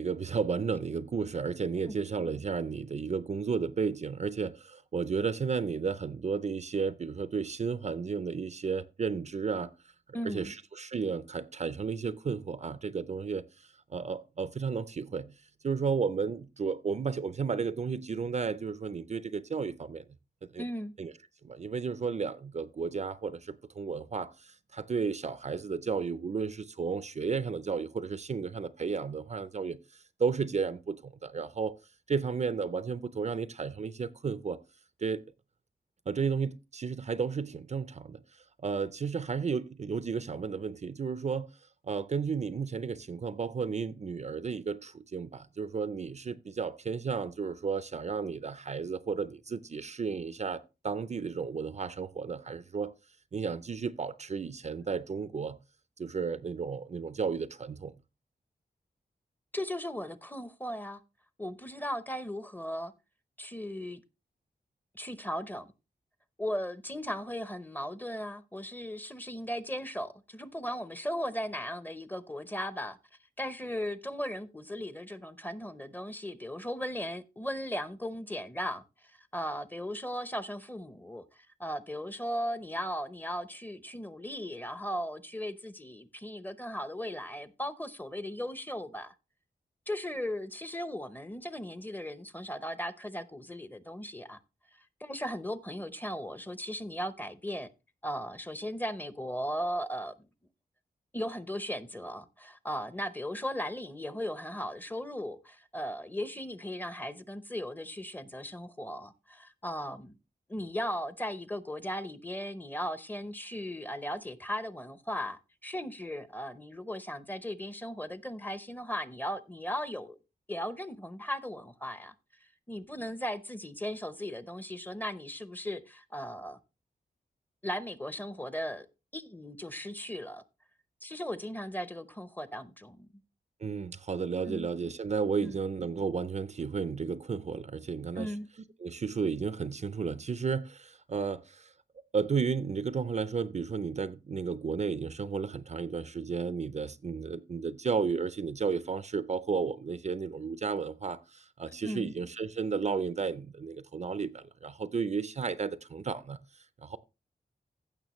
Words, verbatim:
一个比较完整的一个故事，而且你也介绍了一下你的一个工作的背景。而且我觉得现在你的很多的一些，比如说对新环境的一些认知啊，而且嗯。试图适应产产生了一些困惑啊，这个东西，呃呃呃，非常能体会。就是说我们主我们把我们先把这个东西集中在就是说你对这个教育方面的那那嗯。那个事情吧。因为就是说两个国家或者是不同文化，它对小孩子的教育，无论是从学业上的教育，或者是性格上的培养，文化上的教育，都是截然不同的。然后这方面的完全不同，让你产生了一些困惑，这呃，这些东西其实还都是挺正常的。呃，其实还是有有几个想问的问题，就是说，呃，根据你目前这个情况，包括你女儿的一个处境吧，就是说你是比较偏向就是说想让你的孩子或者你自己适应一下当地的这种文化生活呢？还是说你想继续保持以前在中国就是那种那种教育的传统？这就是我的困惑呀，我不知道该如何去去调整。我经常会很矛盾啊，我是是不是应该坚守，就是不管我们生活在哪样的一个国家吧，但是中国人骨子里的这种传统的东西，比如说温廉温良恭俭让，呃，比如说孝顺父母，呃，比如说你要你要去去努力，然后去为自己拼一个更好的未来，包括所谓的优秀吧。就是其实我们这个年纪的人从小到大刻在骨子里的东西啊。但是很多朋友劝我说，其实你要改变，呃，首先在美国，呃，有很多选择，呃，那比如说蓝领也会有很好的收入，呃，也许你可以让孩子更自由地去选择生活。呃，你要在一个国家里边，你要先去，呃，了解它的文化，甚至，呃，你如果想在这边生活得更开心的话，你要你要有也要认同它的文化呀。你不能再自己坚守自己的东西，说那你是不是，呃，来美国生活的意义就失去了。其实我经常在这个困惑当中。嗯，好的，了解了嗯，解。现在我已嗯。经能够完全体会你这个困惑了，而且你刚才叙嗯。那个叙述得已经很清楚了。其实，呃，呃，对于你这个状况来说，比如说你在那个国内已经生活了很长一段时间，你的你的你的教育而且你的教育方式，包括我们那些那种儒家文化，啊，其实已嗯。经深深地烙印在你的那个头脑里边了。然后对于下一代的成长呢，然后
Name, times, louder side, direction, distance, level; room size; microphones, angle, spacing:
voice 1, 0.0-9.7 10.2-15.3 15.6-20.0 20.5-20.6 21.0-21.1 21.4-31.7 32.1-34.6 35.0-35.2 36.1-41.5 41.8-52.9 53.3-55.6 56.0-57.9 133.6-138.3 138.8-141.7 142.1-157.0, right 5 dB, 45° right, 0.4 m, -33 dB
voice 2, 10.1-10.5 20.6-20.9 59.5-61.0 61.4-62.9 63.4-64.0 64.9-65.7 66.4-73.0 73.4-78.8 79.3-89.1 89.9-94.4 95.0-97.7 98.0-100.1 101.1-110.1 110.5-120.2 120.5-122.1 122.7-126.6 127.6-128.9 129.1-130.4 131.0-133.1 134.5-134.7 135.4-135.6 138.2-138.5 151.7-152.1, equal, 10° left, 0.7 m, -37 dB
15.5 x 6.2 x 3.0 m
wide cardioid pair, 140°, 17 cm